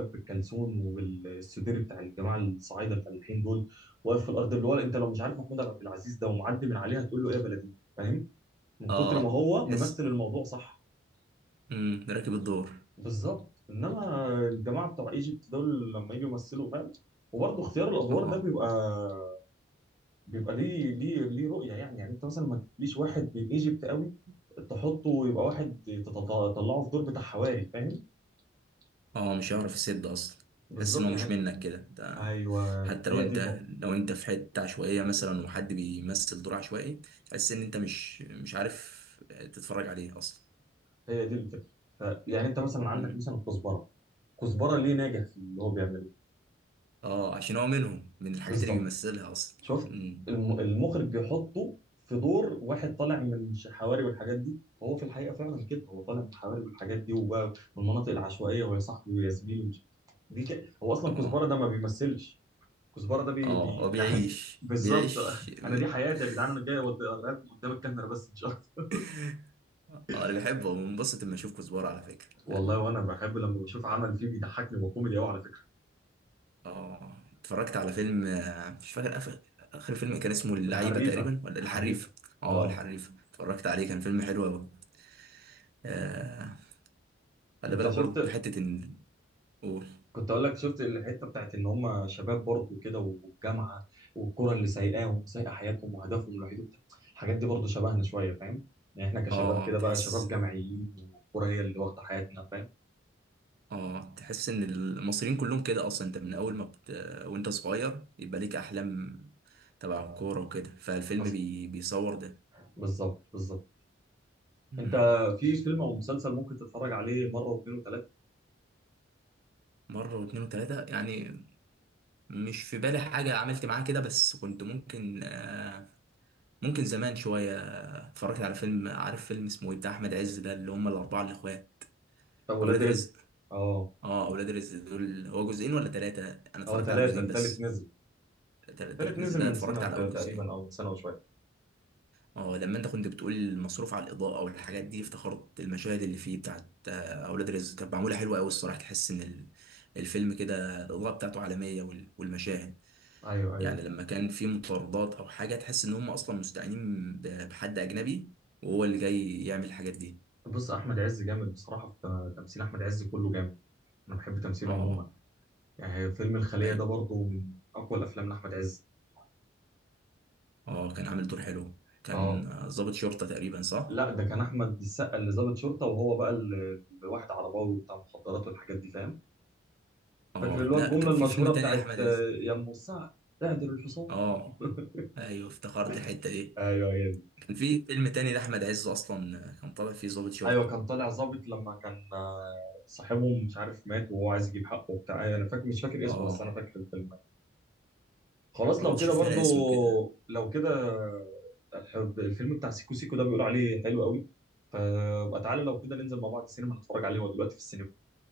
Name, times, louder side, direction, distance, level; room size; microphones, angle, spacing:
voice 1, 0.0-7.7 8.0-8.2 8.8-10.7 13.0-16.9 17.3-19.4 20.3-24.1 24.7-28.0 30.7-31.3 32.2-33.5 41.1-41.6 42.0-43.8 44.4-46.1 48.5-48.8 49.6-49.9 50.3-51.7 52.1-59.8 60.3-62.3 63.0-64.2 64.6-65.4 65.6-67.4 67.6-69.0 70.1-70.3 72.5-75.6 80.7-81.2 81.6-81.9 82.4-82.7 87.8-88.3 90.1-96.6 97.1-98.6 98.9-102.7 112.8-113.6 114.8-116.5 116.7-118.0 132.5-133.0 133.5-133.9 136.7-137.8 139.0-141.1 153.2-153.7 160.4-163.5 164.1-165.0 165.8-168.8 172.1-172.4 173.9-179.1 180.4-183.1 183.4-184.1 184.6-185.1 185.9-186.0 186.6-187.2 190.4-197.1 198.5-204.2 204.7-207.8, right 1 dB, 20° right, 0.8 m, -31 dB
voice 2, 8.9-9.3 9.7-9.8 11.7-12.8 18.1-18.4 29.1-30.4 30.8-40.4 42.9-43.2 47.0-49.5 49.9-50.3 61.1-61.4 63.4-64.5 64.8-65.9 66.2-66.4 68.9-69.4 69.9-72.7 76.6-79.4 79.7-82.1 82.4-86.7 87.6-89.0 89.6-90.0 99.3-100.2 103.7-109.3 109.8-112.4 114.7-115.0 119.9-121.5 122.3-125.9 126.6-131.6 132.6-133.1 134.0-137.6 138.7-140.4 142.4-152.8 153.6-158.3 158.6-160.2 164.6-165.0 166.6-166.8 170.7-171.7 172.0-174.0 180.3-182.1 184.1-184.6 185.2-186.6 187.5-190.6 196.0-196.5 198.8-199.6, right 4 dB, 50° right, 0.3 m, -34 dB
2.4 x 2.3 x 2.5 m
head